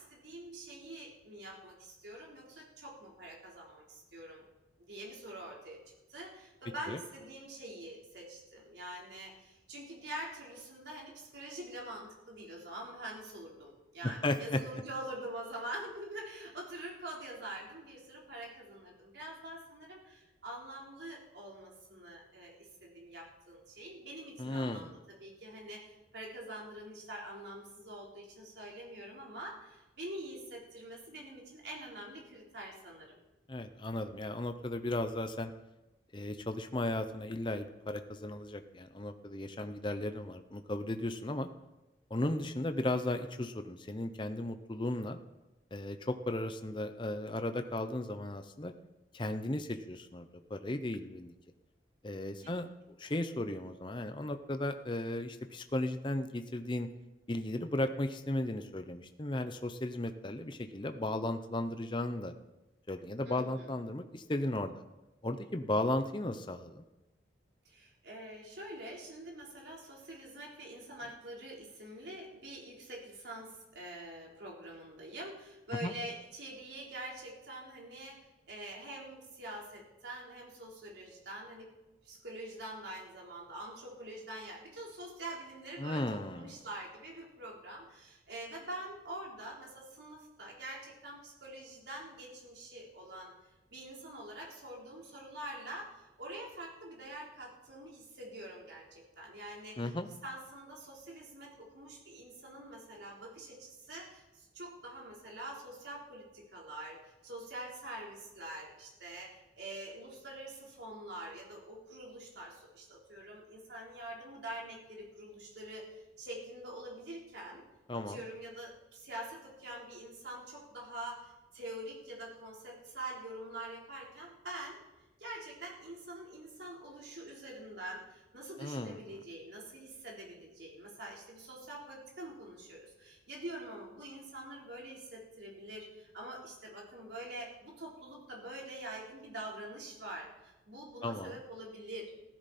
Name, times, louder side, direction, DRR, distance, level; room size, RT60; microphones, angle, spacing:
voice 1, 0.0-4.4 4.8-5.8 6.1-22.6 22.8-33.2 52.4-52.5 63.2-63.7 67.6-81.7 82.0-93.3 93.7-99.9 100.2-117.7 117.9-124.8 125.2-142.1, right 1 dB, 70° right, -2 dB, 3.9 m, -45 dB
voice 2, 14.0-14.6 24.4-24.9 33.5-35.5 36.1-41.5 42.1-45.2 45.7-48.7 49.1-51.3 52.0-52.7 53.0-56.9 57.3-62.3 62.9-64.8 65.2-66.8 75.8-75.9 85.8-86.5 99.8-100.1 117.9-118.2 128.6-129.0 141.0-141.3, left 1 dB, 25° left, 8 dB, 0.7 m, -35 dB
15.5 x 13.5 x 4.3 m, 1.0 s
head